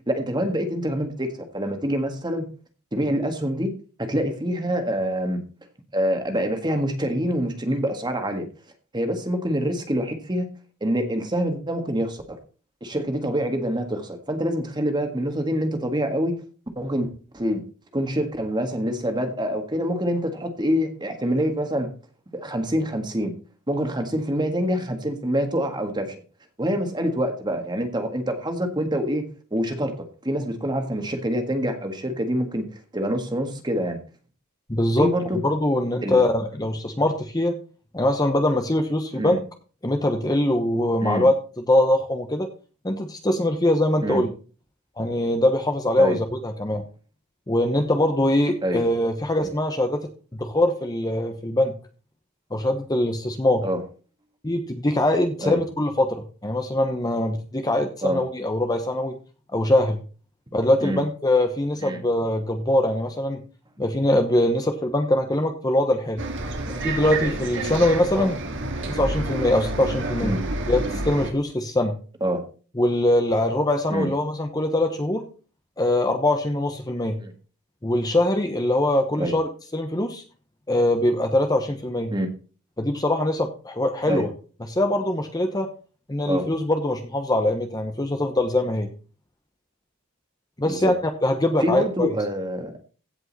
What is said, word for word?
لأ أنت كمان بقيت أنت كمان بتكسب، فلمّا تيجي مثلًا تبيع الأسهم دي هتلاقي فيها آمم آآ بقى يبقى فيها مشتريين ومشترين بأسعار عالية، هي بس ممكن الrisk الوحيد فيها إن السهم ده ممكن يخسر، الشركة دي طبيعي جدًا إنها تخسر، فأنت لازم تخلّي بالك من النقطة دي إن أنت طبيعي أوي ممكن ت تكون شركة مثلًا لسه بادئة أو كده، ممكن أنت تحط إيه، احتمالية مثلًا خمسين، خمسين ممكن خمسين في المِيّة تنجح، خمسين في المِيّة تُقع أو تفشل، وهي مسألة وقت بقى، يعني أنت و أنت وحظك وأنت وإيه، وشطارتك، في ناس بتكون عارفة إن الشركة دي هتنجح أو الشركة دي ممكن تبقى نُص، نُص كده يعني. في بالضبط، برضه وبرضه إن أنت ال لو استثمرت فيها، يعني مثلًا بدل ما تسيب الفلوس في إمم. البنك قيمتها بتقل ومع إمم. الوقت تضخُّم وكده، أنت تستثمر فيها زي ما أنت قُلت، إمم. يعني ده بيحافظ عليها أيوه. ويزوّدها كمان، وإن أنت برضه إيه، أيوه. آآ في حاجة إمم. اسمها شهادات الادّخار في ال في البنك أو شهادة الاستثمار، آه. دي بتدّيك عائد ثابت أيوه. كل فترة، يعني مثلًا بتدّيك عائد آه. سنوي أو ربع سنوي أو شهري، فدلوقتي إمم. البنك فيه نِسَب إمم. جبّارة، يعني مثلًا بقى في ن ب نِسَب في البنك أنا هاكلّمك في الوضع الحالي، في دلوقتي في السنوي مثلًا تسعة وعشرين في المِيّة أو ستة وعشرين في المِيّة إمم. اللي هي بتستلم الفلوس في السنة، آه. وال ال الربع سنوي اللي إمم. هو مثلًا كل تلات شهور آآ أربعة وعشرين ونُص في المِيّة إمم. والشهري اللي هو كل شهر أيوه. بتستلم فلوس آآ بيبقى تلاتة وعشرين في المِيّة إمم. فدي بصراحة نِسَب حو حلوة، أيوه. بس هي برضه مشكلتها إن آه. الفلوس برضه مش محافظة على قيمتها، يعني الفلوس هتفضل زي ما هي. بس يعني بالضبط. هت هتجيب لك في عائد برضه كويس. آآ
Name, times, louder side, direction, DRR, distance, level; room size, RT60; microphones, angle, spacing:
voice 1, 0.1-2.5 2.9-3.7 4.0-5.4 5.9-8.5 8.9-10.5 10.8-12.4 12.8-16.3 16.8-17.1 17.3-17.6 17.9-21.9 22.3-23.3 23.7-26.2 26.6-29.2 29.5-29.9 30.2-34.0 35.0-35.4 36.0-36.2 39.1-39.4 41.0-41.3 44.0-44.2 46.0-46.2 48.6-48.9 53.6-53.8 55.4-55.6 58.0-58.2 60.8-61.0 61.8-62.0 68.1-68.3 70.2-70.4 72.2-72.4 73.9-74.1 77.2-77.3 79.2-79.4 82.1-82.3 84.1-84.3 86.3-86.5 90.7-90.9 91.6-92.8, equal, 20° right, 6 dB, 1.7 m, -26 dB
voice 2, 34.7-35.1 35.4-37.5 37.9-39.4 39.8-41.3 41.7-42.5 42.8-44.3 45.0-46.8 47.5-51.7 52.5-53.6 54.4-59.1 59.5-60.0 60.5-63.4 63.8-66.2 66.7-68.3 68.9-70.4 70.7-72.0 72.8-75.2 75.8-77.2 77.8-79.4 79.7-80.2 80.7-82.1 82.8-84.3 84.7-85.7 86.1-88.9 90.6-91.0 91.2-92.1, left 1 dB, 15° left, 5 dB, 1.0 m, -22 dB
Bus, 66.2-71.3, right 2 dB, 55° right, 1.8 m, -29 dB
16.0 x 5.4 x 4.1 m, 0.37 s
head